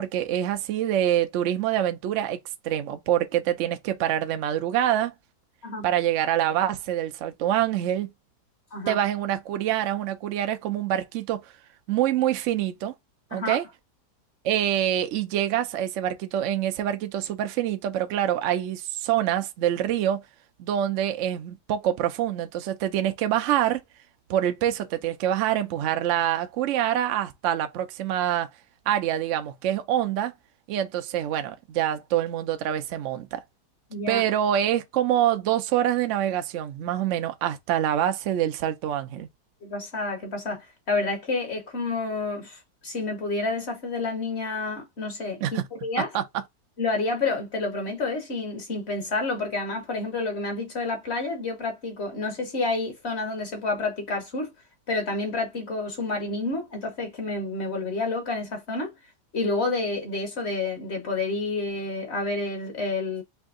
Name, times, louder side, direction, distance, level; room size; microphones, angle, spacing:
voice 1, 0.0-2.4 2.6-5.1 5.8-8.1 8.9-11.4 11.9-12.9 13.3-13.6 14.4-20.2 20.6-23.8 24.3-28.5 28.9-30.3 30.7-33.4 34.1-39.3 45.4-45.7 46.1-46.2, right 11 dB, 65° right, 0.7 m, -25 dB
voice 2, 33.9-34.3 39.6-45.4 45.8-46.1 46.8-54.5 54.9-58.9 59.3-63.2, left 3 dB, 45° left, 1.1 m, -29 dB
3.4 x 2.8 x 3.6 m
omnidirectional pair, 1.7 m